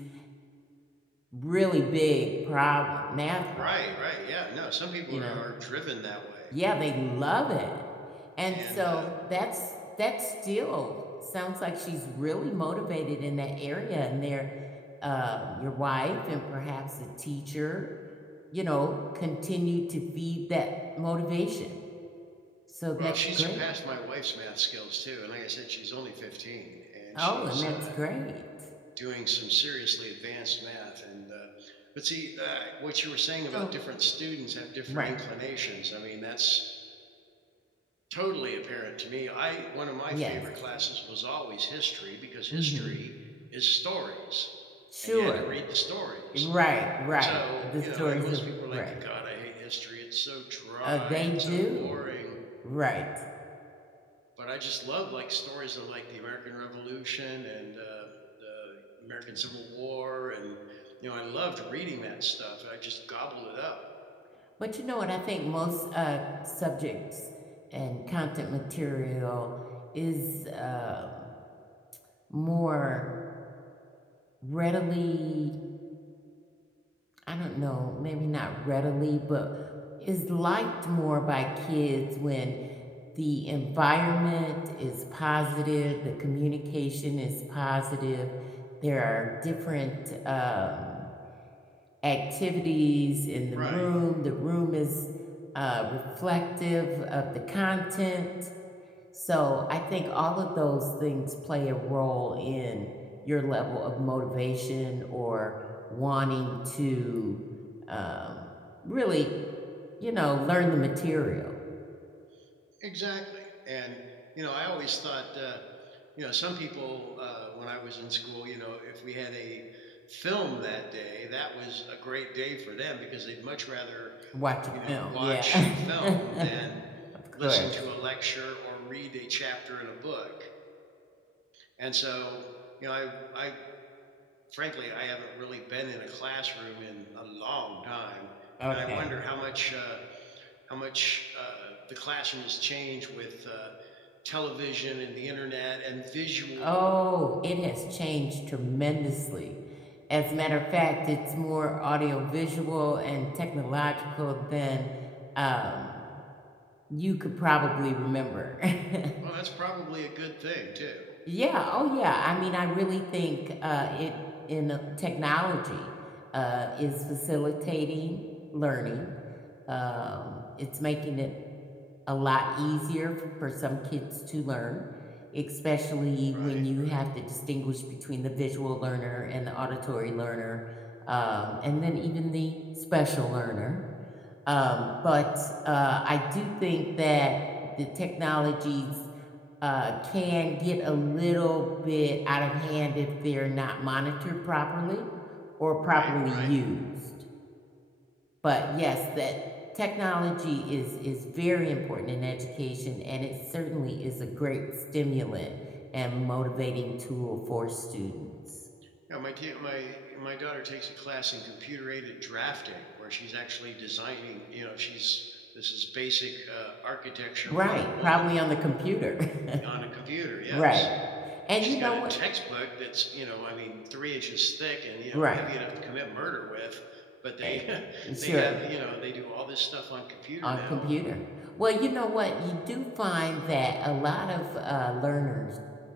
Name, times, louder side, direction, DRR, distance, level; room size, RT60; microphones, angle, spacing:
voice 1, 1.3-3.7 5.1-5.4 6.5-7.7 8.4-9.5 10.0-11.0 11.3-14.5 15.0-17.9 18.5-20.7 21.0-21.7 22.8-23.1 23.4-23.6 27.1-28.4 33.5-33.7 34.9-35.1 40.1-40.4 42.5-42.9 44.9-45.4 46.3-47.4 47.7-48.4 48.7-49.0 50.8-51.9 52.6-53.1 64.6-66.2 66.6-67.2 67.7-69.5 69.9-71.3 72.3-73.2 74.4-75.5 77.3-79.7 80.0-82.8 83.2-88.6 88.8-91.1 92.0-94.9 95.5-98.3 99.2-102.9 103.2-105.5 105.9-107.4 107.9-108.5 108.8-109.3 110.0-111.5 124.3-125.7 126.0-126.5 127.4-127.7 138.6-139.2 146.6-149.5 150.1-154.9 155.4-156.2 156.9-159.1 161.3-164.2 164.5-165.9 166.3-168.2 168.5-169.1 169.7-171.3 172.1-173.1 173.4-174.9 175.3-180.6 181.1-182.6 182.9-183.8 184.5-185.2 185.6-187.4 187.8-188.9 189.6-195.1 195.6-196.9 198.4-199.3 199.7-204.6 204.9-205.5 205.9-208.3 217.5-219.6 220.5-220.9 221.5-222.1 225.1-225.4 227.4-227.6 228.1-228.6 230.4-235.6, equal, ahead, 1 dB, 0.9 m, -29 dB
voice 2, 3.5-6.5 8.5-9.1 23.0-27.9 29.0-36.7 38.1-43.1 43.5-44.5 45.0-46.5 47.2-52.4 54.4-58.1 58.4-63.8 93.5-93.9 112.8-114.0 114.4-115.6 115.9-124.4 124.7-125.6 125.9-126.8 127.3-130.5 131.5-132.5 132.8-133.6 134.5-138.3 138.7-146.9 159.2-161.0 176.3-177.0 195.8-196.5 209.1-215.2 215.5-218.3 219.6-220.9 221.6-230.9, right 5 dB, 70° right, 6 dB, 0.9 m, -35 dB
22.0 x 7.9 x 3.9 m, 2.7 s
head